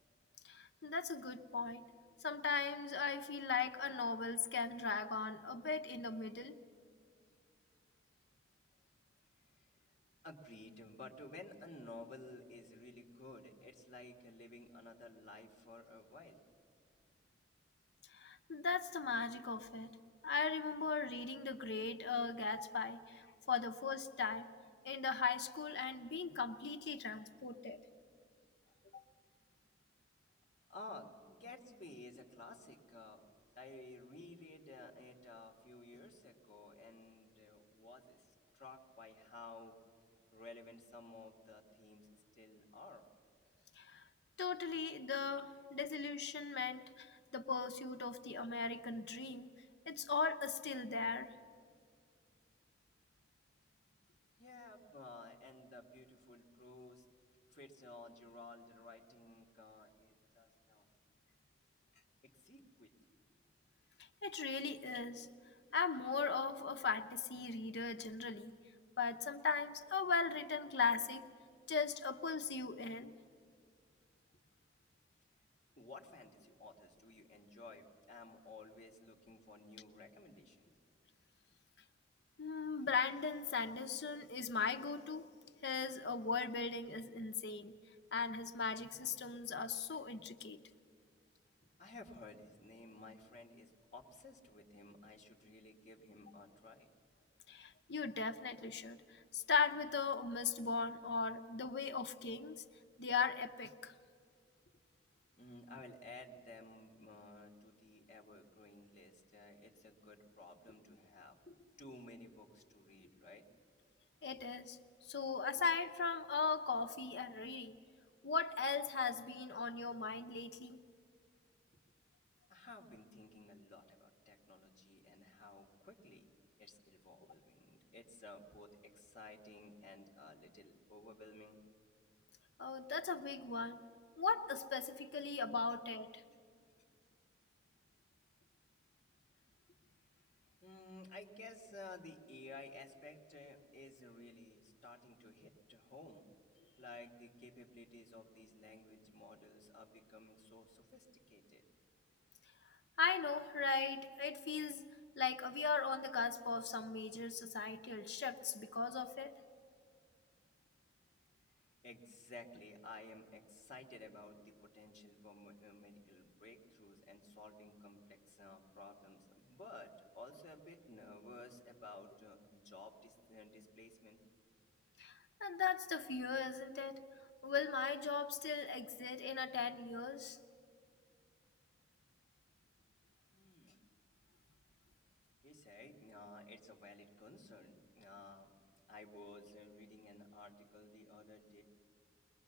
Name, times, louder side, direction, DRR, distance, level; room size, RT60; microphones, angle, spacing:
voice 1, 0.4-1.8 2.2-6.5 18.1-19.9 20.2-24.5 24.8-27.8 28.9-29.0 43.8-44.0 44.4-49.5 49.9-51.3 64.0-65.3 65.7-68.5 69.0-71.2 71.7-73.1 82.4-85.2 85.6-87.7 88.1-90.6 97.5-102.6 103.0-103.9 114.2-117.8 118.2-120.8 132.6-133.8 134.2-136.2 153.0-154.8 155.2-159.3 175.0-177.0 177.4-180.4, left 5 dB, 70° left, 8 dB, 0.8 m, -38 dB
voice 2, 10.2-16.4 30.7-38.2 38.5-39.7 40.3-42.1 42.3-43.1 54.4-57.0 57.5-60.9 61.9-62.9 75.8-80.7 91.8-96.9 105.4-113.4 114.3-114.4 121.8-121.9 122.5-126.3 126.6-131.6 140.6-146.2 146.7-151.6 161.8-174.2 183.3-183.8 185.4-188.5 188.9-191.6, left 2 dB, 40° left, 4 dB, 1.6 m, -55 dB
22.0 x 20.0 x 6.9 m, 2.2 s
head